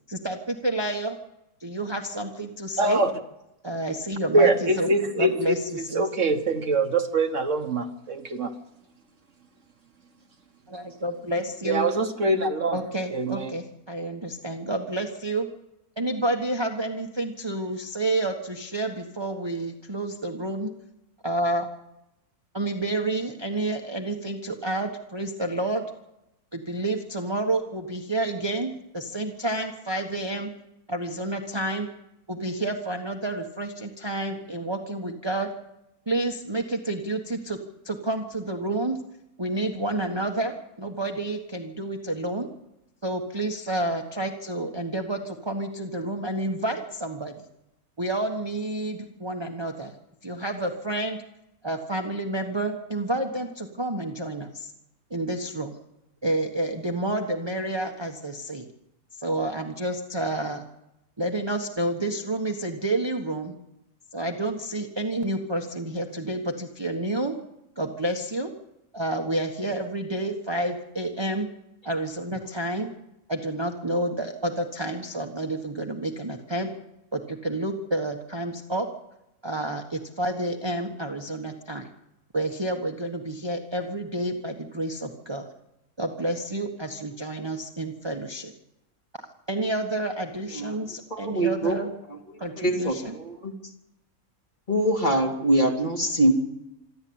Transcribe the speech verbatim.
Sister Titilayo, do you have something to say? Oh, uh, I see your mic yeah, is open. It's, it's, it's, it's okay, thank you. I was just praying along, ma. Thank you, ma. God bless you. Yeah, I was just praying along. Okay, Amen. Okay, I understand. God bless you. Anybody have anything to say or to share before we close the room? Uh, Ami Berry, any anything to add? Praise the Lord. We believe tomorrow we'll be here again, the same time, five A M Arizona time. We'll be here for another refreshing time in walking with God. Please make it a duty to, to come to the rooms. We need one another. Nobody can do it alone. So please uh, try to endeavor to come into the room and invite somebody. We all need one another. If you have a friend, a family member, invite them to come and join us in this room. Uh, uh, the more the merrier, as they say. So I'm just uh, letting us know this room is a daily room. So I don't see any new person here today, but if you're new, God bless you. Uh, we are here every day, five A M Arizona time. I do not know the other times, so I'm not even going to make an attempt, but you can look the times up. Uh, it's five A M Arizona time. We're here, we're going to be here every day by the grace of God. God bless you as you join us in fellowship. Uh, any other additions, any other contributions? Who have we have not seen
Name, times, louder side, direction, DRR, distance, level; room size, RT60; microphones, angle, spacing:
voice 1, 0.1-1.2 1.6-3.0 3.6-4.9 5.2-6.1 10.7-11.9 12.7-15.5 16.0-20.7 21.2-21.7 22.5-25.8 26.5-30.5 30.9-31.9 32.3-35.5 36.1-37.6 37.8-39.0 39.4-42.5 43.0-47.4 48.0-49.9 50.2-51.2 51.6-54.7 55.1-55.8 56.2-58.7 59.2-60.6 61.2-63.6 64.1-67.4 67.8-68.5 68.9-71.5 71.8-72.9 73.3-76.7 77.1-78.9 79.4-81.9 82.3-85.5 86.0-88.5 89.5-91.9 92.4-93.1, right 1 dB, 20° right, 3 dB, 1.3 m, -29 dB
voice 2, 2.8-3.1 4.3-8.5 11.6-12.8 13.1-13.5, right 2 dB, 55° right, 7 dB, 1.5 m, -24 dB
voice 3, 91.1-91.7 92.6-93.5 94.7-96.3, right 1 dB, 30° left, 0 dB, 3.4 m, -23 dB
26.5 x 11.5 x 8.8 m, 0.89 s
omnidirectional pair, 1.6 m